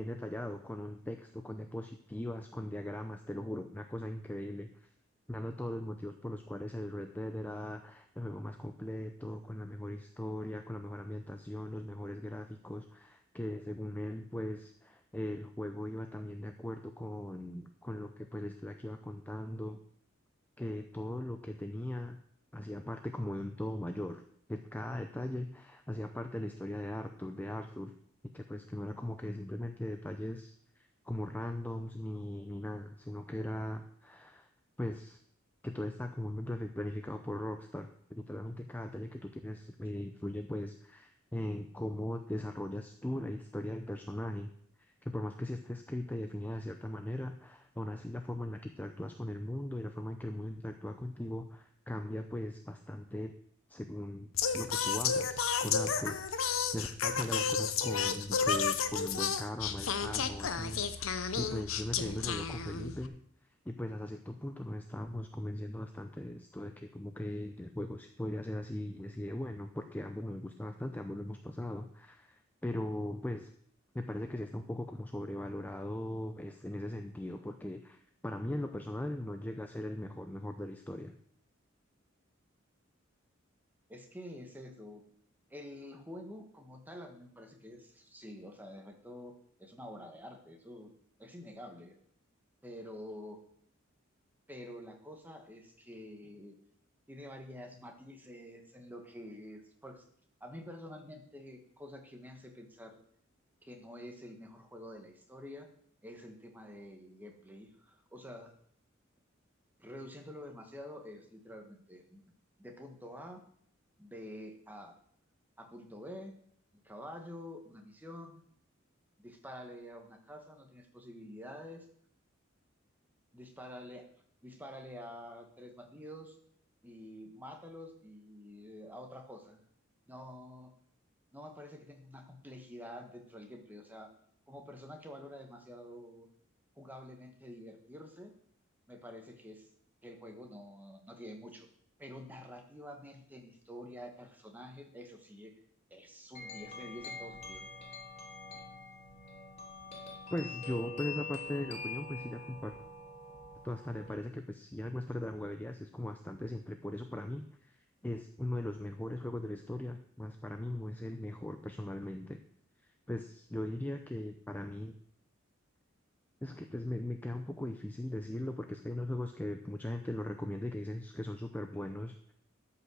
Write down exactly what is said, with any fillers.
detallado, con un texto, con diapositivas, con diagramas, te lo juro, una cosa increíble, dando todos los motivos por los cuales el Red Dead era el juego más completo, con la mejor historia, con la mejor ambientación, los mejores gráficos, que según él, pues el juego iba también de acuerdo con, con lo que pues la historia que iba contando, que todo lo que tenía hacía parte como de un todo mayor, que cada detalle hacía parte de la historia de Arthur, de Arthur, y que pues que no era como que simplemente detalles como randoms ni, ni nada, sino que era pues que todo está como muy planificado por Rockstar. Literalmente cada detalle que tú tienes eh, influye pues en cómo desarrollas tú la historia del personaje, que por más que sí esté escrita y definida de cierta manera, aún así la forma en la que interactúas con el mundo y la forma en que el mundo interactúa contigo cambia pues bastante según lo que tú hagas con Arthur. Después de las cosas con, pues, con un buen carro, mal carro, y pues yo me quedé en el con Felipe, y pues hasta cierto punto nos estábamos convenciendo bastante de esto, de que como que el juego sí podría ser así y así de bueno, porque a ambos nos gusta bastante, ambos lo hemos pasado, pero pues me parece que sí está un poco como sobrevalorado este, en ese sentido, porque para mí en lo personal no llega a ser el mejor, mejor de la historia. Es que es eso. El juego como tal a mí me parece que es, sí, o sea, de efecto es una obra de arte, eso es innegable, pero, pero la cosa es que tiene varias matices en lo que es, pues a mí personalmente, cosa que me hace pensar que no es el mejor juego de la historia, es el tema del gameplay, o sea, reduciéndolo demasiado es literalmente de punto A, B a a punto B, un caballo, una misión, dispárale a una casa, no tienes posibilidades, dispárale, dispárale a tres bandidos y mátalos y a otra cosa. No, no me parece que tenga una complejidad dentro del gameplay, o sea, como persona que valora demasiado jugablemente divertirse, me parece que, es, que el juego no, no tiene mucho. Pero narrativamente, en historia, de personajes, eso sí, es un diez de diez en todo sentido. Pues yo, pues esa parte de la opinión, pues sí la comparto. Hasta me parece que pues sí, algunas partes de la jugabilidad es como bastante simple. Por eso para mí es uno de los mejores juegos de la historia, más para mí no es el mejor personalmente. Pues yo diría que para mí es que pues me, me queda un poco difícil decirlo porque es que hay unos juegos que mucha gente los recomienda y que dicen que son súper buenos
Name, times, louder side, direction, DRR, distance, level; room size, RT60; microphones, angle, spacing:
voice 1, 0.0-4.9 5.3-19.8 20.6-22.2 22.5-24.2 24.5-27.9 28.3-34.5 34.8-35.2 35.6-44.5 44.8-53.3 53.7-63.2 63.7-73.5 73.9-81.2 150.3-152.7 153.6-162.4 162.8-165.0 166.4-172.3, left 1 dB, 10° left, 6 dB, 0.5 m, -39 dB
Singing, 54.3-63.1, left 6 dB, 80° left, 0.8 m, -32 dB
voice 2, 83.9-85.0 85.5-90.9 91.2-91.9 92.6-93.4 94.5-96.5 97.1-100.0 100.4-103.0 103.6-105.7 106.0-108.5 109.8-112.2 112.6-113.4 114.0-115.0 115.6-116.3 116.7-118.4 119.2-121.8 123.3-124.1 124.4-126.4 126.8-129.6 130.1-130.7 131.3-134.1 134.5-136.3 136.8-138.3 138.9-139.7 140.0-141.7 142.0-145.5 145.9-147.7, equal, 10° right, 3 dB, 1.5 m, -48 dB
sound 1, 146.3-154.1, left 3 dB, 35° left, 3.0 m, -45 dB
12.5 x 5.7 x 6.3 m, 0.65 s
head